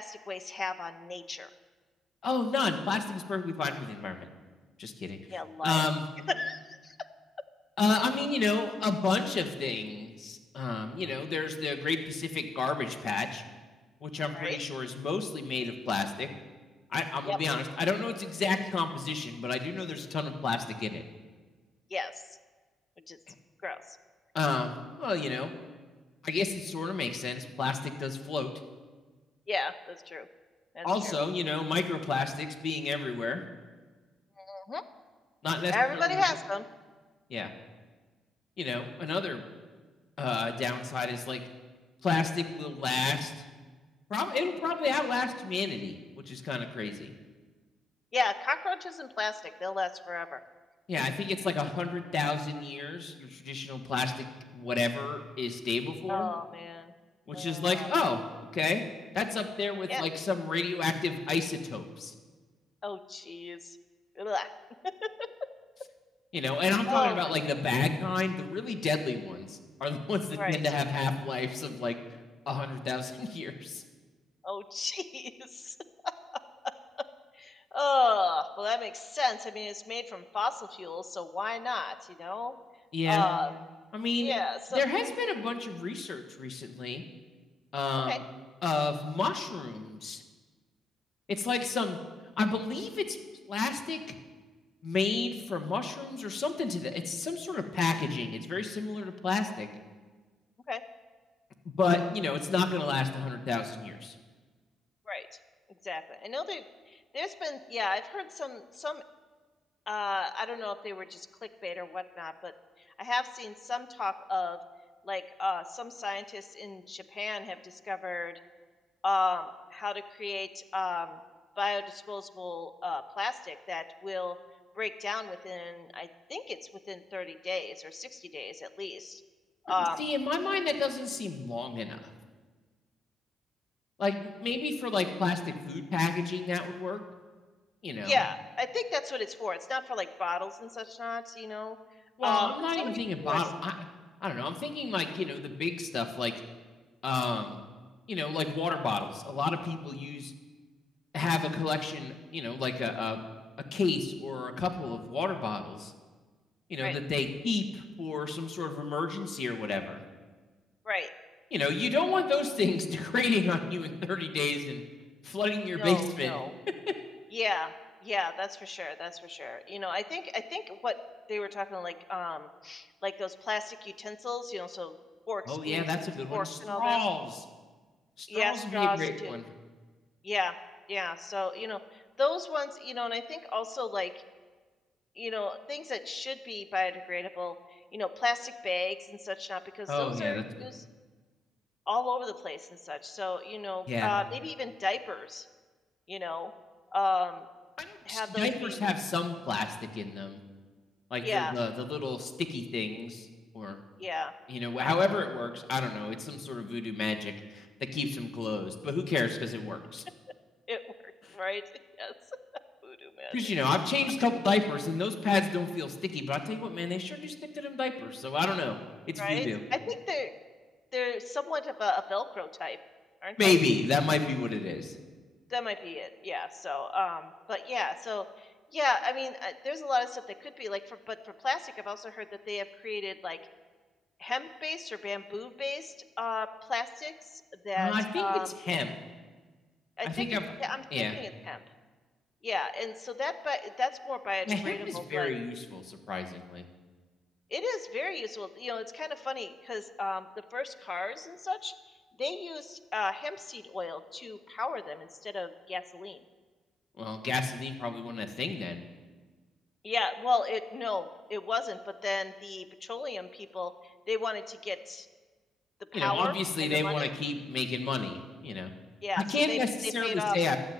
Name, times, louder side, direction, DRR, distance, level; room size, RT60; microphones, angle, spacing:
voice 1, 0.0-1.5 5.3-5.9 6.3-7.1 14.3-14.6 17.2-17.4 21.9-22.1 23.1-23.2 23.6-24.0 29.5-30.3 30.7-31.2 34.4-34.8 35.7-36.6 48.1-50.4 56.1-56.9 57.3-57.9 59.9-60.1 62.8-63.6 64.2-64.5 64.8-65.5 66.9-67.3 70.4-70.6 74.4-75.7 76.0-77.1 77.4-82.5 83.1-83.5 84.2-84.8 88.1-88.2 100.7-100.8 105.1-105.3 105.8-106.6 107.1-109.0 109.9-112.5 113.0-114.6 115.0-118.4 119.0-121.2 121.6-124.4 124.8-126.6 126.9-129.2 129.6-130.0 138.0-141.8 142.2-143.4 156.8-157.0 160.9-161.1 165.8-166.5 167.3-167.7 168.0-171.0 171.3-175.0 175.3-175.8 176.3-177.0 178.3-179.4 180.2-180.6 180.9-184.1 185.2-187.6 187.9-190.8 191.9-195.5 196.1-196.5 196.9-197.5 198.1-198.7 201.2-201.5 204.0-204.3 210.7-210.8 211.3-211.6 212.0-212.1 212.8-213.5 219.2-220.3 220.9-222.8 223.2-223.6 225.5-228.3 228.7-233.4 234.2-237.2 237.6-238.5 240.0-241.6 242.4-245.3 247.5-251.7 252.2-256.2 259.8-263.7 264.1-265.1 265.9-266.3 266.6-267.1 269.0-270.4, left 3 dB, 35° left, 11 dB, 0.8 m, -34 dB
voice 2, 2.2-4.3 4.8-6.1 7.8-13.4 14.0-16.3 16.9-21.0 24.3-25.5 26.2-28.5 30.8-33.4 35.4-36.2 37.3-37.5 38.6-39.4 40.2-41.4 42.0-43.3 44.1-46.0 46.3-47.1 50.9-54.2 54.5-56.3 57.3-58.2 58.5-58.8 59.1-62.1 66.3-71.9 72.5-73.8 82.9-83.3 83.9-84.3 84.7-87.0 87.7-88.2 88.6-90.2 91.3-92.0 92.4-93.2 93.5-94.0 94.8-99.7 101.6-104.1 130.0-132.0 134.0-137.0 137.8-138.2 142.2-143.7 144.2-146.3 147.0-147.6 148.1-150.3 151.1-153.2 153.7-155.9 156.7-160.0 161.5-164.8 165.2-166.4 175.5-177.4 178.2-179.4 189.9-190.4 193.9-194.1 197.8-200.4 201.1-203.3 203.5-203.8 204.5-207.7 207.9-210.0 211.3-211.4 213.3-218.7 219.1-219.6 223.4-225.0 237.8-238.9 240.0-240.5 240.9-241.2 244.5-246.6 257.0-258.8 265.9-268.7 269.2-270.6, left 4 dB, 60° left, 7 dB, 1.4 m, -31 dB
13.0 x 7.3 x 9.4 m, 1.4 s
cardioid pair, 90°, 0 cm